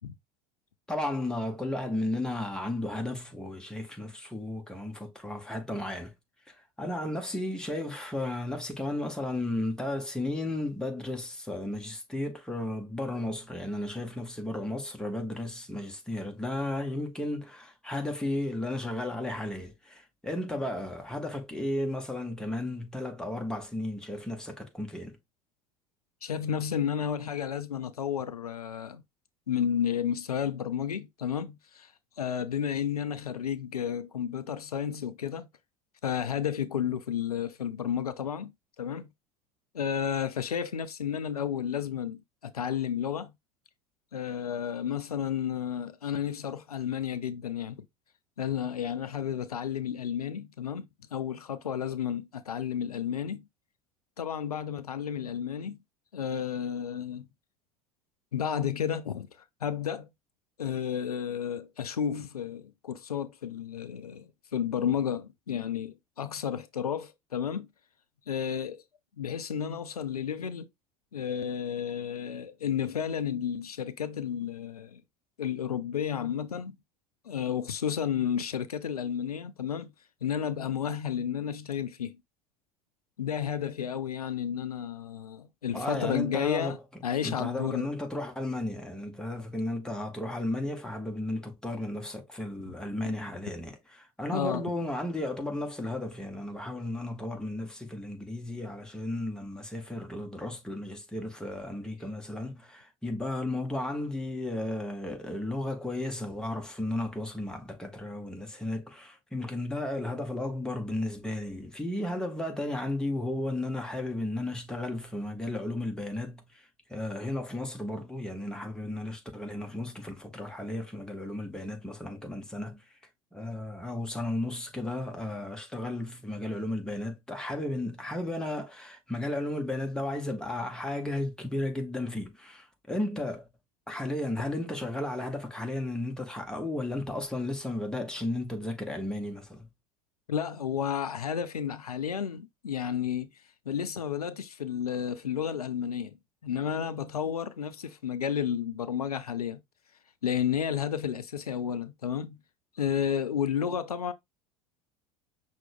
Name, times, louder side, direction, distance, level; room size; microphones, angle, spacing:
voice 1, 0.9-6.1 6.5-25.2 85.7-86.8 87.2-123.0 123.3-133.5 133.9-139.7, left 1 dB, 5° left, 1.1 m, -34 dB
voice 2, 26.2-29.0 29.5-31.9 32.2-35.5 36.0-38.5 38.8-39.1 39.7-43.3 44.1-47.8 48.4-53.4 54.2-55.8 56.1-57.3 58.3-59.3 59.6-60.1 60.6-67.7 68.3-68.8 69.2-70.7 71.1-75.0 75.4-76.8 77.3-79.9 80.2-82.2 83.2-86.8 87.0-87.9 94.3-94.6 140.3-143.3 143.7-146.2 146.4-149.6 150.2-152.4 152.8-154.1, left 8 dB, 80° left, 0.4 m, -32 dB
5.9 x 2.3 x 3.4 m
figure-of-eight pair, 75°, 19 cm